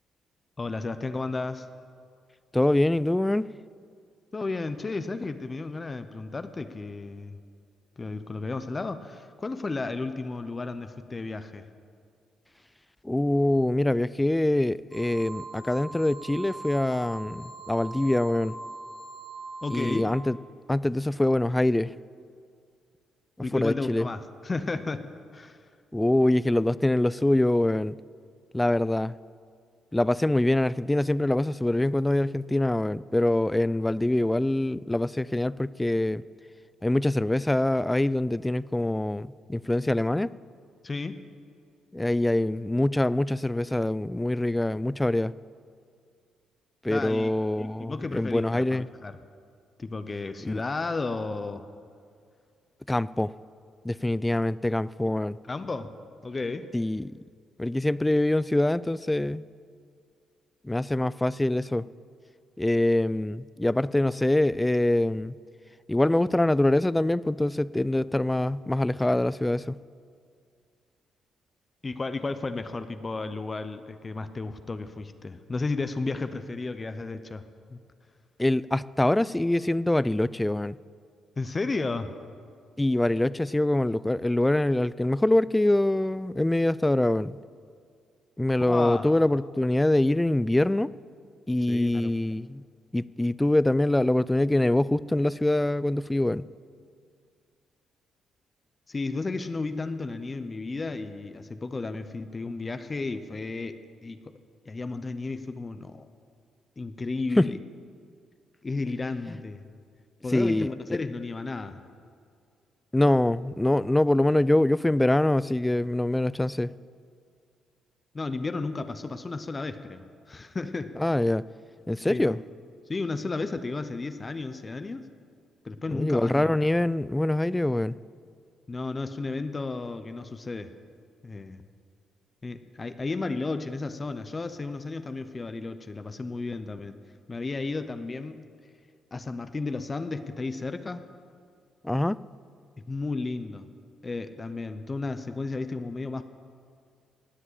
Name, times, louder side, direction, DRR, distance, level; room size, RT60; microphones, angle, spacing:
voice 1, 0.6-1.7 4.3-7.4 8.0-11.7 19.6-20.1 23.4-25.0 25.3-25.7 40.8-41.2 46.9-47.3 47.6-49.2 49.8-51.6 55.0-55.1 55.5-55.9 56.2-56.7 71.8-77.4 77.7-77.8 81.4-82.2 88.6-89.1 91.7-92.1 98.9-104.2 104.7-106.1 106.8-107.6 108.6-109.6 110.2-111.8 118.1-121.0 122.1-122.4 122.9-125.1 125.6-126.5 128.7-130.7 131.2-131.6 132.4-137.0 137.3-138.4 139.1-141.0 142.8-143.7 144.0-146.2, left 3 dB, 30° left, 10 dB, 0.7 m, -33 dB
voice 2, 2.5-3.5 13.0-18.5 19.7-20.4 20.7-21.9 23.5-24.1 25.9-28.0 28.5-29.1 29.9-36.2 36.8-40.3 41.9-45.3 46.8-48.9 50.4-50.6 52.9-53.3 53.8-55.4 56.7-57.1 57.6-59.4 60.6-61.9 62.6-65.3 65.9-69.8 78.4-80.8 82.8-87.4 88.4-90.9 91.5-92.6 92.9-96.5 107.4-107.5 110.3-110.7 112.9-116.7 121.0-121.4 121.9-122.4 125.9-128.0 141.8-142.2, left 1 dB, 10° left, 19 dB, 0.3 m, -24 dB
sound 1, 14.9-20.0, right 3 dB, 40° right, 2.8 m, -41 dB
18.5 x 7.5 x 8.3 m, 2.2 s
cardioid pair, 90°, 0 cm